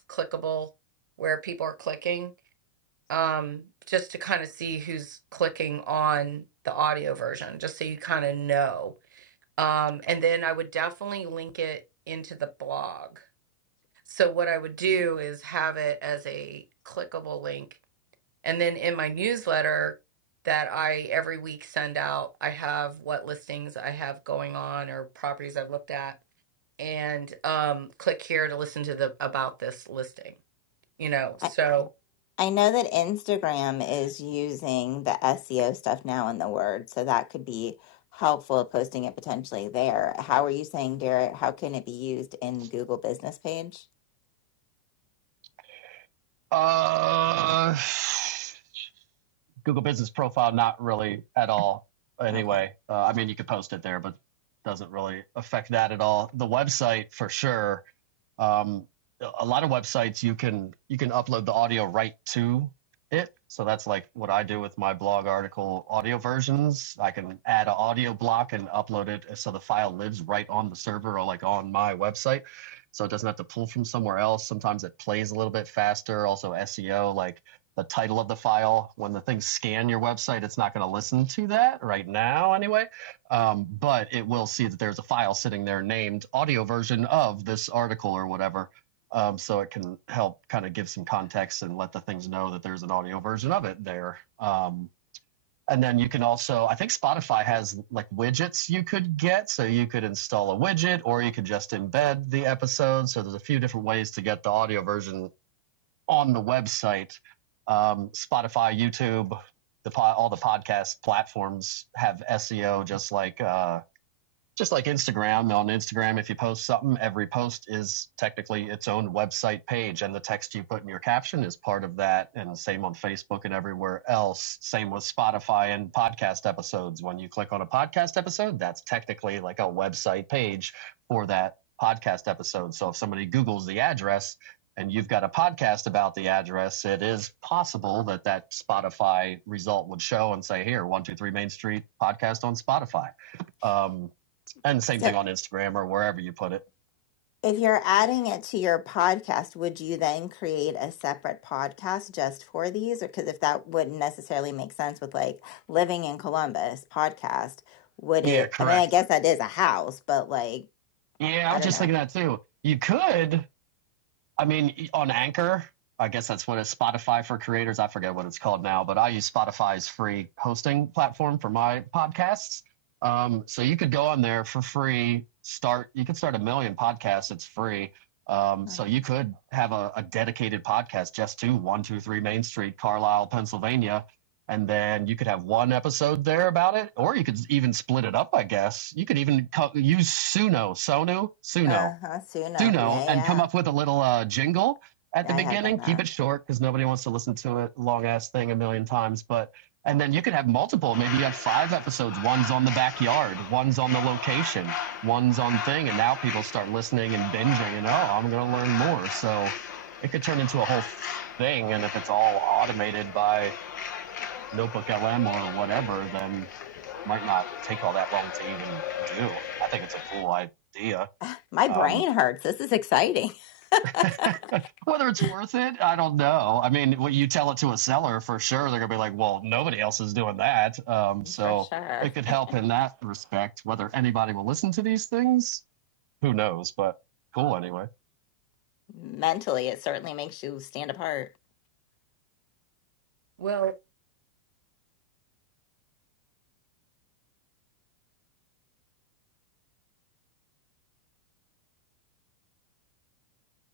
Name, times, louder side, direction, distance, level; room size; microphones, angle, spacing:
voice 1, 0.1-0.7 1.2-2.3 3.1-9.3 9.6-11.8 12.1-13.2 14.1-17.7 18.4-19.9 20.4-26.1 26.8-30.3 31.0-31.9 243.4-243.7, right 8 dB, 80° right, 0.8 m, -28 dB
voice 2, 32.4-37.8 38.1-43.8 52.3-52.4 145.0-145.2 147.4-160.7 161.5-161.9 178.6-178.8 191.7-193.4 195.2-196.0 221.2-224.3 225.2-225.3 231.4-232.1 238.9-241.3, left 14 dB, 45° left, 0.5 m, -27 dB
voice 3, 45.7-46.0 46.5-48.9 49.7-51.8 52.2-54.1 54.6-57.8 58.4-58.9 59.2-62.7 63.1-88.7 89.1-94.9 95.7-105.3 106.1-107.2 107.7-109.5 109.8-113.8 114.6-131.5 131.8-144.1 144.6-146.6 158.2-158.8 161.2-162.4 162.6-163.4 164.4-165.7 166.0-172.6 173.0-177.9 178.3-184.0 184.5-191.9 192.6-194.7 195.1-199.5 199.8-209.5 210.0-211.1 211.4-213.5 214.5-216.5 217.1-221.1 221.7-222.0 224.0-224.6 224.9-231.7 232.0-235.6 236.2-236.9 237.3-237.9, right 16 dB, 60° right, 0.4 m, -26 dB
sound 1, 200.9-220.2, left 8 dB, 70° left, 0.8 m, -36 dB
7.4 x 2.7 x 2.6 m
hypercardioid pair, 105°, 10 cm